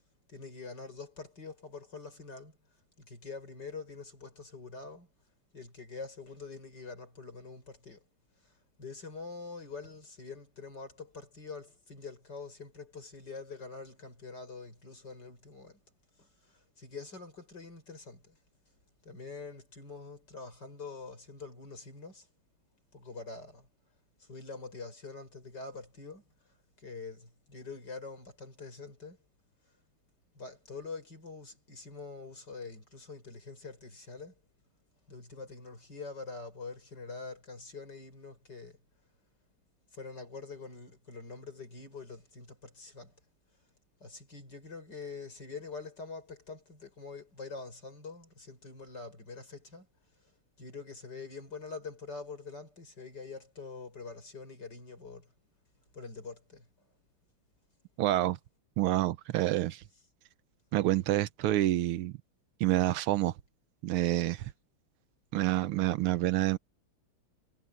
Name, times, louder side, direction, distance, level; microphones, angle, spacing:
voice 1, 0.3-2.6 3.0-5.1 5.5-8.0 8.4-8.5 8.8-15.8 16.2-18.4 19.0-22.3 22.9-23.7 24.2-26.2 26.8-29.2 30.3-34.3 35.1-38.8 39.9-43.1 44.0-49.9 50.6-55.3 55.9-56.7, left 4 dB, 50° left, 6.7 m, -45 dB
voice 2, 58.0-58.4 58.8-59.8 60.7-62.1 62.6-63.3 63.8-64.5 65.3-66.6, right 15 dB, 85° right, 1.7 m, -28 dB
omnidirectional pair, 2.3 m